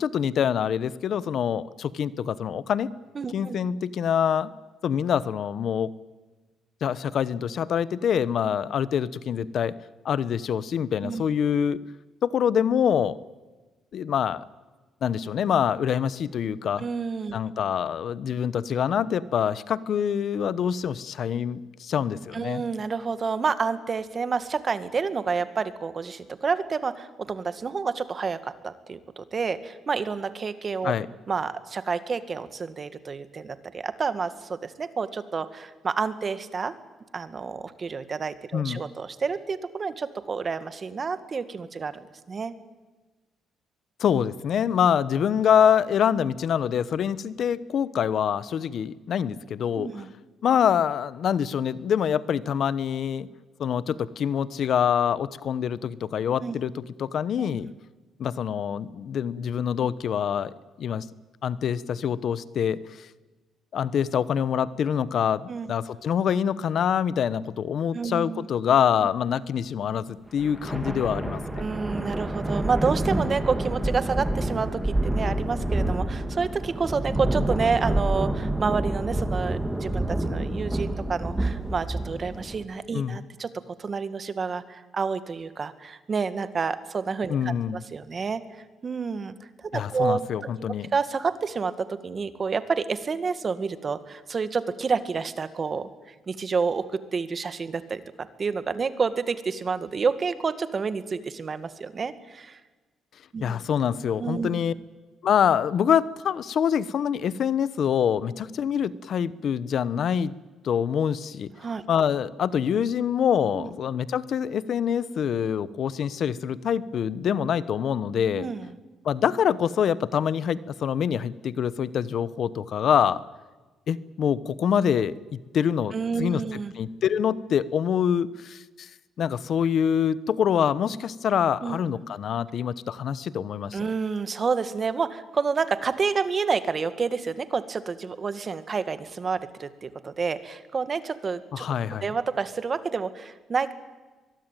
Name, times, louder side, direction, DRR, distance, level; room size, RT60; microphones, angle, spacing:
voice 1, 0.0-2.9 3.3-4.5 4.8-5.9 6.8-9.7 10.0-11.8 12.2-13.2 13.9-14.4 15.0-16.8 17.3-22.6 30.8-31.1 38.5-38.8 44.0-50.0 50.4-53.3 53.6-57.7 58.2-60.5 60.8-61.0 61.4-63.1 63.7-71.6 82.9-83.2 87.3-87.8 89.7-90.9 103.4-104.7 105.2-110.3 110.6-111.5 111.9-118.5 119.0-123.2 123.9-128.9 129.2-133.8 141.5-142.1, left 8 dB, 65° left, 17 dB, 1.0 m, -25 dB
voice 2, 3.2-3.6 11.0-11.3 16.8-17.4 22.3-30.9 31.3-36.7 37.1-42.5 49.7-50.1 56.4-56.5 57.4-57.5 65.5-65.7 67.9-68.5 71.6-88.4 88.8-90.2 90.9-95.9 96.3-102.6 103.3-103.6 104.2-104.6 111.6-111.8 113.5-113.7 118.3-118.7 125.9-126.7 131.6-131.8 133.7-141.6 142.0-143.7, right 5 dB, 40° right, 12 dB, 2.0 m, -29 dB
sound 1, 70.4-82.6, right 1 dB, 10° right, 2.4 m, -28 dB
23.5 x 22.0 x 9.2 m, 1.2 s
cardioid pair, 90°, 0 cm